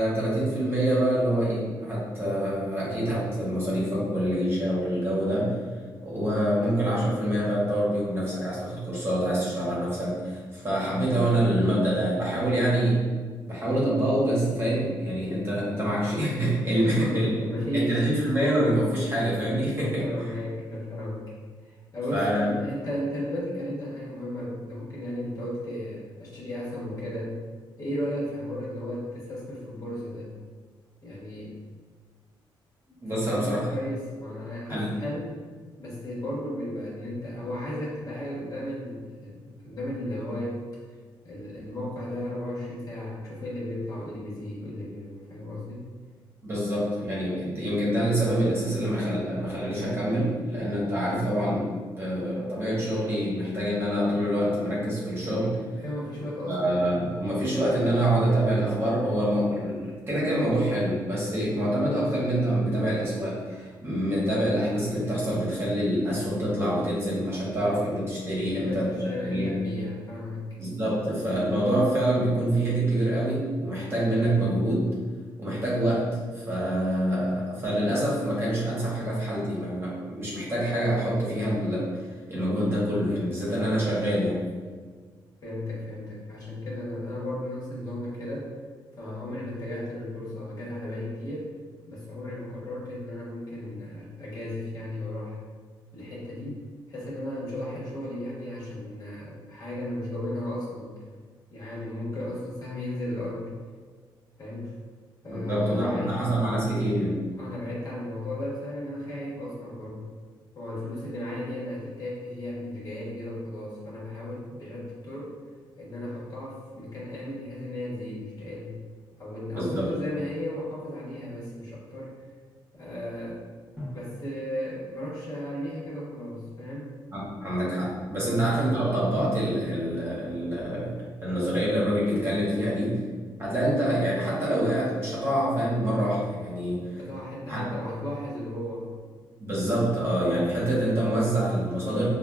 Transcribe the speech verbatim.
تلاتين في المية بقى اللي هو ايه هت اكيد هت مصاريفك والعيشة والجو ده. وممكن عشرة في المية بقى تطور بيهم نفسك، عايز تاخد كورسات، عايز تشتغل على نفسك. فحبيت اوي انا المبدأ ده، بحاول يعني بحاول اطبقه، بس فاهم يعني انت انت معكش ال ال مفيش. تلاتين في المية ما بيوقفوش حاجة، فاهمني؟ ايوه فاهمك فاهمك. ف بص انت انت انت دلوقتي اتكلمت عن حاجة مهمة، انت ممكن يعني انت قلت اشتري اسهم وكده. ايه رأيك في حوار اللي هو تستثمر في البورصة ده؟ يعني بص انا سعرها بصراحة كويس، ما حاسس انا حلو. بس برضه بيبقى اللي انت هو عايزك تبقى قاعد قدام ال... قدام اللي هو ال- الموقع ده أربعة وعشرين ساعة، تشوف ايه اللي بيطلع وايه اللي بيزيد وايه اللي بيروح، فاهم قصدي؟ بالظبط، يعني انت- يمكن ده السبب الاساسي اللي ما خل... ما خلانيش اكمل، لان انت عارف طبعا بطبيعه شغلي محتاج ان انا طول الوقت مركز في الشغل. ايوه مفيش وقت اصلا. آه، ومفيش وقت ان انا اقعد اتابع الاخبار. هو مو... كده كده الموضوع حلو، بس معتمد اكتر ان انت متابع الاسواق، متابع الاحداث اللي بتحصل بتخلي الاسهم تطلع وتنزل عشان تعرف امتى تشتري امتى تبيع. تبيع بيع، فاهمك. بالظبط، فالموضوع فعلا بيكون فيه هيدك كبير قوي، ومحتاج منك مجهود ومحتاج وقت. ف... فللأسف ما كانش أنسب حاجة في حالتي، ما مش محتاج حاجة أحط فيها ال- المجهود ده كله، يعني بالذات إن أنا شغال يعني. فهمتك فهمتك عشان كده انا انا برضو نفس نظامك كده. فعمري ما اتجهت للبورصة، جت على بالي كتير بس عمري ما قررت ان انا ممكن اجازف يعني واروح الحتة دي، بحيث ان انا مش اضحي بشغلي يعني عشان حاجة انا مش ضامنها اصلا. يعني ممكن اصلا السهم ينزل الارض، فاهم؟ بالظبط، فانا وده ده بعدت حصل مع ناس كتير يعني. انا بعدت عن الموضوع ده بسبب ان انا خايف اصلا برضو. هو الفلوس اللي معايا دي انا هتتاكل هي من اللي جايالي كده وخلاص، فانا بحاول بشتى الطرق ان انا احطها في مكان امن بحيث ان هي تزيد مش تقل، او ان او بالظبط. تفضل زي ما هي واحافظ عليها بس مش اكتر. آه بس آه ما اروحش ارميها كده وخلاص، فاهم؟ ع- عندك حق، بس أنت عارف أنت لو طبقت ال... ال... ال... النظرية اللي الراجل بيتكلم فيها دي، هتلاقي أنت يعني حتى لو وقعت مش هتقع، فاهم، مرة واحدة يعني. مش هتقع حتة حتة وهتلاحظ الرجوع. بالظبط، اه يعني حتة انت موزع المصادر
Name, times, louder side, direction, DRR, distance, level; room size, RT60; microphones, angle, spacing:
voice 1, 0.0-5.6 6.0-13.1 13.5-17.4 17.7-20.1 22.1-22.5 33.0-33.6 34.7-34.9 46.4-55.5 56.5-68.9 69.2-69.5 70.6-74.9 75.4-81.9 82.3-84.4 105.3-107.2 119.5-119.9 127.1-130.9 131.2-133.0 133.4-137.0 137.5-137.7 139.4-142.1, right 1 dB, 30° right, -6 dB, 1.1 m, -26 dB
voice 2, 16.8-18.1 20.0-21.2 21.6-27.3 27.8-30.3 31.0-31.5 32.9-35.3 35.8-40.6 41.2-45.9 55.8-56.8 68.5-70.4 85.4-88.5 89.0-91.5 91.9-95.4 95.9-96.6 96.9-100.9 101.5-103.5 104.4-104.7 105.2-106.2 107.4-110.1 110.5-115.3 115.8-118.7 119.2-122.1 122.7-123.4 123.9-126.9 128.2-128.4 137.0-138.9, left 1 dB, 45° left, -7 dB, 1.2 m, -35 dB
Drum, 119.7-120.8 123.7-125.6 129.1-131.1, equal, 5° right, 1.1 m, -42 dB
5.4 x 2.2 x 2.3 m, 1.5 s
wide cardioid pair, 145°, 9 cm